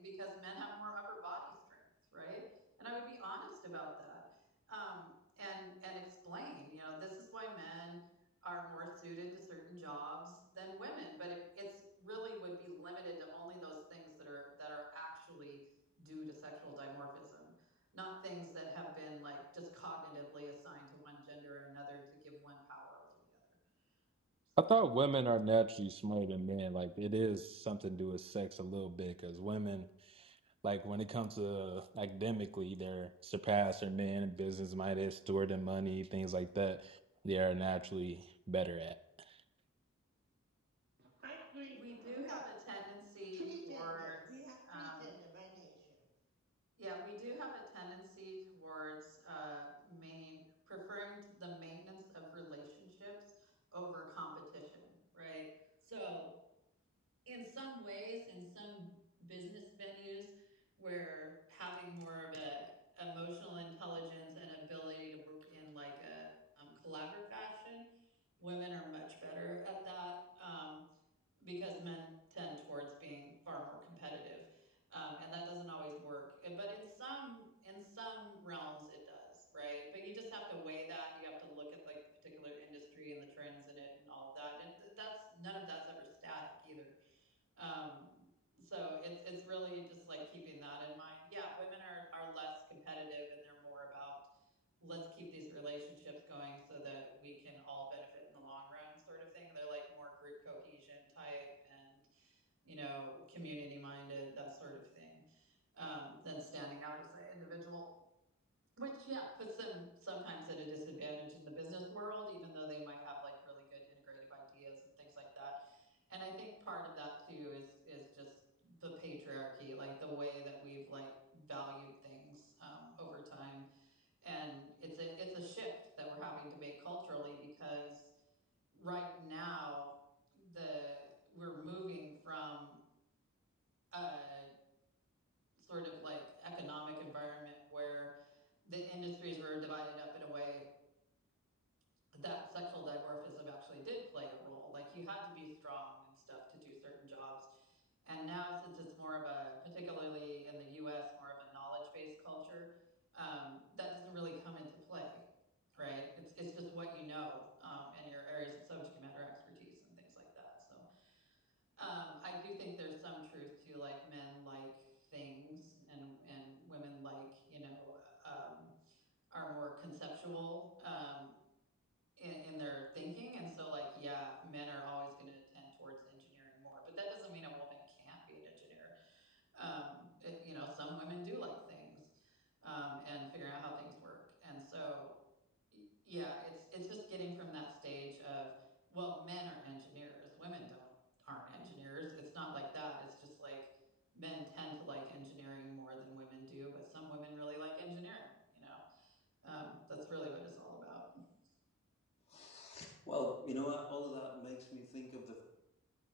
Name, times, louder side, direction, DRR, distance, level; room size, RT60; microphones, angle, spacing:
voice 1, 0.0-1.8 2.1-2.4 2.8-4.2 4.7-5.1 5.4-8.0 8.4-15.6 16.0-17.5 17.9-23.4 41.7-44.2 44.6-45.0 46.8-53.2 53.4-55.5 55.9-56.3 57.3-58.9 59.2-60.4 60.8-67.9 68.4-70.8 71.4-82.0 82.4-87.2 87.5-88.3 88.5-94.2 94.8-105.5 105.7-107.9 108.8-118.3 118.6-125.7 126.0-127.9 128.7-129.9 130.3-132.8 133.9-134.6 135.6-138.4 138.6-140.6 142.1-152.7 153.1-155.1 155.7-159.3 159.6-161.3 161.8-169.0 169.3-171.3 172.2-185.1 185.7-190.9 191.2-193.6 194.1-199.2 199.4-201.2, right 1 dB, 90° right, 0 dB, 4.3 m, -48 dB
voice 2, 24.6-29.9 30.6-37.0 37.2-39.0, right 3 dB, 25° right, 15 dB, 0.4 m, -36 dB
voice 3, 41.0-42.4 43.3-46.0, right 2 dB, 50° right, -1 dB, 2.2 m, -51 dB
voice 4, 202.3-205.4, left 1 dB, 30° left, 0 dB, 2.0 m, -44 dB
12.5 x 11.0 x 4.1 m, 0.84 s
head